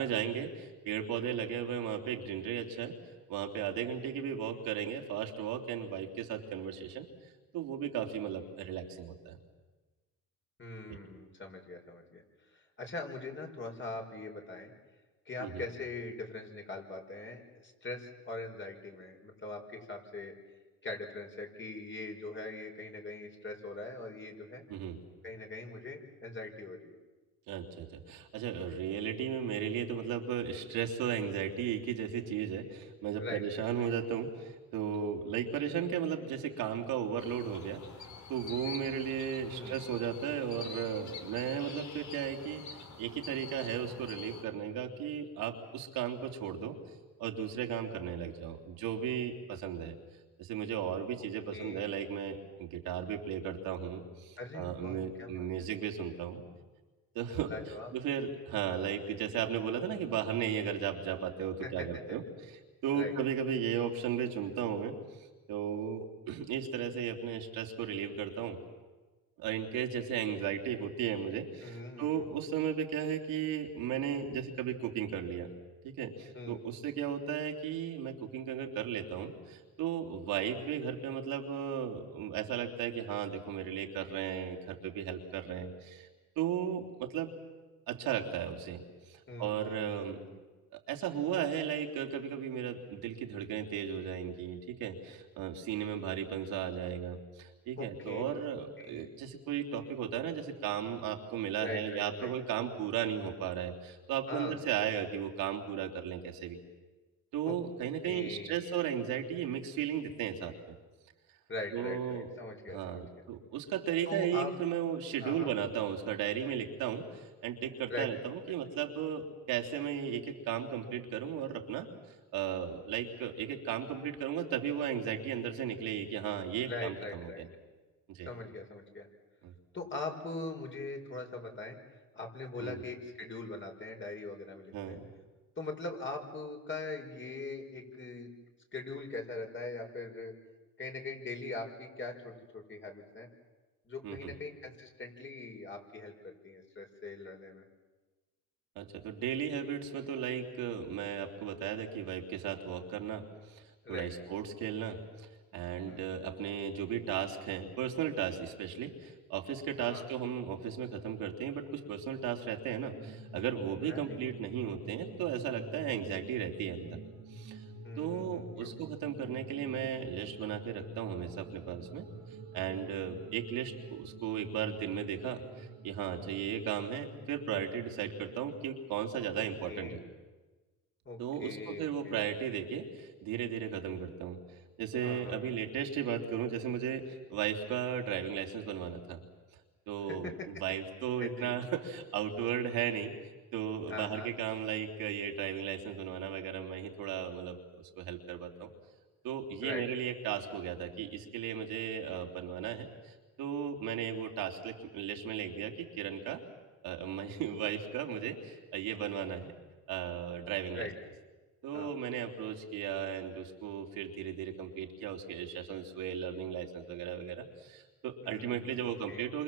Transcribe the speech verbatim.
जाएँगे, पेड़-पौधे लगे हुए हैं, वहाँ पे ग्रीनरी अच्छा है, वहाँ पे आधे घंटे की भी वॉक करेंगे, फास्ट वॉक एंड वाइफ के साथ कन्वर्सेशन, तो वो भी काफ़ी मतलब रिलैक्सिंग होता है। जी। हुँ, समझ गया, समझ गया। अच्छा मुझे ना थोड़ा-सा आप ये बताएँ कि हुँ, आप हुँ। कैसे डिफ़रेंस निकाल पाते हैं स्ट्रेस और एंग्ज़ायटी में? मतलब आपके हिसाब से क्या डिफ़रेंस है कि ये जो है ये कहीं न कहीं स्ट्रेस हो रहा है और ये जो है हुँ, हुँ। कहीं न कहीं मुझे एंग्ज़ायटी हो रही है? अच्छा, अच्छा। अच्छा रियलिटी में मेरे लिए तो मतलब स्ट्रेस और एंग्ज़ायटी एक ही जैसी चीज़ है। मैं जब राइट। परेशान हो जाता हूँ, तो लाइक परेशान क्या मतलब जैसे काम का ओवरलोड हो गया, तो वो मेरे लिए स्ट्रेस हो जाता है और मैं मतलब फिर क्या है कि एक ही तरीका है उसको रिलीव करने का कि आप उस काम को छोड़ दो और दूसरे काम करने लग जाओ, जो भी पसंद है। जैसे मुझे और भी चीज़ें पसंद है लाइक मैं गिटार भी प्ले करता हूँ अरे अ, वाह! म्यू क्या बात है। म्यूज़िक भी सुनता हूँ। तो लाजवाब। तो फिर हाँ, लाइक जैसे आपने बोला था ना कि बाहर नहीं अगर जा जा पाते हो तो क्या करते हो? तो राइट। कभी-कभी ये ऑप्शन भी चुनता हूँ मैं। तो इस तरह से अपने स्ट्रेस को रिलीव करता हूँ और इन केस जैसे एंग्ज़ायटी होती है मुझे, हुँ, हुँ, तो हुँ। उस समय पे क्या है कि मैंने जैसे कभी कुकिंग कर लिया, ठीक है? तो हुँ, उससे क्या होता है कि मैं कुकिंग अगर कर लेता हूँ, तो वाइफ़ भी घर पे मतलब उम, ऐसा लगता है कि हाँ, देखो मेरे लिए कर रहे हैं, घर पे भी हेल्प कर रहे हैं। तो मतलब अच्छा लगता है उसे हुँ। और अ, ऐसा हुआ है लाइक कभी-कभी मेरा दिल की धड़कनें तेज़ हो जाएँगी, ठीक है? अ, सीने में भारीपन-सा आ जाएगा, ठीक है? तो ओके, और अ, ओके। जैसे कोई टॉपिक होता है ना, जैसे काम आपको मिला है राइट, या राइट, आपका राइट। कोई काम पूरा नहीं हो पा रहा है, तो आपको अंदर हाँ, से आएगा कि वो काम पूरा कर लें कैसे भी। तो कहीं न ओके। कहीं स्ट्रेस और एंग्ज़ायटी ये मिक्स फीलिंग देते हैं साथ में। Right, right, right. तो समझ गया, समझ हाँ, गया। तो उसका तरीका तो एक आप फिर मैं वो हाँ, शेड्यूल हाँ। बनाता हूँ, उसका डायरी में लिखता हूँ एंड टिक करता राइट। रहता हूँ कि मतलब कैसे मैं एक-एक काम कंप्लीट करूँ और अपना अ, लाइक एक-एक काम कंप्लीट करूँगा तभी वो एंग्ज़ायटी अंदर से निकलेगी कि हाँ, ये एक काम राइट, खत्म राइट, हो गया। राइट। जी। समझ गया, समझ गया। हुँ, तो आप मुझे थोड़ा-सा बताएँ, आपने बोला हुँ, कि एक शेड्यूल बनाते हैं, डायरी वगैरह में लिखते हैं। हाँ। तो मतलब आपका ये एक शेड्यूल कैसा रहता है या फिर कहीं न कहीं डेली आपकी क्या छोटी-छोटी हैबिट्स हैं, जो हुँ, कहीं न हुँ। कहीं कंसिस्टेंटली आपकी हेल्प करती हैं स्ट्रेस से लड़ने में? अच्छा, तो डेली हैबिट्स में तो लाइक मैं आपको बताया था कि वाइफ़ के साथ वॉक करना, थोड़ा राइट। स्पोर्ट्स खेलना एंड हुँ, अपने जो भी टास्क हैं, पर्सनल टास्क स्पेशली, ऑफ़िस के टास्क हाँ। तो हम ऑफ़िस में ख़त्म करते हैं, बट कुछ पर्सनल टास्क रहते हैं ना, अगर वो भी राइट। कंप्लीट नहीं होते हैं, तो ऐसा लगता है एंग्ज़ायटी रहती है अंदर। तो हुँ, ट्रू। उसको ख़त्म करने के लिए मैं लिस्ट बना के रखता हूँ हमेशा अपने पास में एंड एक लिस्ट उसको एक बार दिन में देखा कि हाँ, अच्छा ये, ये काम है, फिर प्रायोरिटी डिसाइड करता हूँ कि कौन-सा ज़्यादा ओके, इम्पोर्टेंट है। तो ओके, उसको फिर वो ओके। प्रायोरिटी देके धीरे-धीरे ख़त्म करता हूँ। जैसे हाँ, हाँ, अभी हाँ। लेटेस्ट ही बात करूँ, जैसे मुझे वाइफ़ का ड्राइविंग लाइसेंस बनवाना था। तो वाइफ़ तो इतना जी। आउटवर्ड है नहीं, तो हाँ, बाहर हाँ। के काम लाइक ये ड्राइविंग लाइसेंस बनवाना वगैरह मैं ही थोड़ा मतलब उसको हेल्प कर पाता हूँ। तो ये राइट। मेरे लिए एक टास्क हो गया था कि इसके लिए मुझे अ, बनवाना है। तो मैंने वो टास्क लिस्ट लिस्ट में लिख दिया कि किरण का अ, मैं वाइफ़ का मुझे अ, ये बनवाना है अ, ड्राइविंग राइट। लाइसेंस। हाँ। तो मैंने अप्रोच किया एंड उसको फिर धीरे-धीरे कंप्लीट किया, उसके सेशंस हुए, लर्निंग लाइसेंस वगैरह-वगैरह। तो अल्टीमेटली जब हुँ, वो ओके। कंप्लीट हो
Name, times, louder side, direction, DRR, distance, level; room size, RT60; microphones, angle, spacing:
voice 1, 0.0-2.9 3.3-7.1 7.5-9.4 10.9-11.0 15.4-15.6 24.7-25.0 27.5-37.8 38.3-46.8 47.2-50.0 50.4-56.4 57.1-68.6 69.4-75.5 75.8-86.1 86.4-87.3 87.9-88.8 89.1-90.2 90.9-106.6 107.3-110.7 111.7-112.3 112.7-121.9 122.3-127.5 128.1-128.3 129.4-129.5 132.6-132.8 134.7-135.0 144.0-144.3 148.7-153.6 153.9-167.0 167.3-167.6 168.0-172.0 172.5-180.0 181.2-184.4 184.8-189.2 189.9-193.1 193.5-198.7 199.2-206.4 206.8-209.5 209.9-210.9 211.6-219.4, right 9 dB, 80° right, 0 dB, 3.3 m, -35 dB
voice 2, 10.6-12.2 12.5-14.7 15.3-20.3 20.8-24.6 25.2-26.9 33.2-33.9 39.5-39.8 51.5-52.0 54.4-55.7 57.5-57.9 61.6-61.9 62.9-63.1 71.6-72.3 76.3-76.6 89.3-90.4 97.8-98.2 98.8-99.1 101.6-102.3 104.3-104.6 107.4-107.6 108.0-108.9 111.5-113.0 114.0-114.5 115.2-115.5 117.9-118.1 126.6-127.5 128.2-129.1 129.7-131.8 132.1-135.0 135.6-138.3 138.7-140.3 140.8-143.3 143.9-147.6 153.8-154.1 155.9-156.0 159.8-160.1 163.8-164.2 167.8-168.7 179.4-180.1 181.1-182.2 184.9-185.5 190.1-190.5 191.2-191.5 193.9-194.3 199.6-199.9 210.7-210.9 211.7-211.9 218.2-219.2, left 2 dB, 35° left, 3 dB, 5.9 m, -42 dB
sound 1, 37.2-44.4, left 5 dB, 55° left, 4.3 m, -47 dB
sound 2, 162.9-178.6, right 3 dB, 60° right, 2.5 m, -48 dB
28.0 x 26.5 x 7.6 m, 1.2 s
supercardioid pair, 80°, 35 cm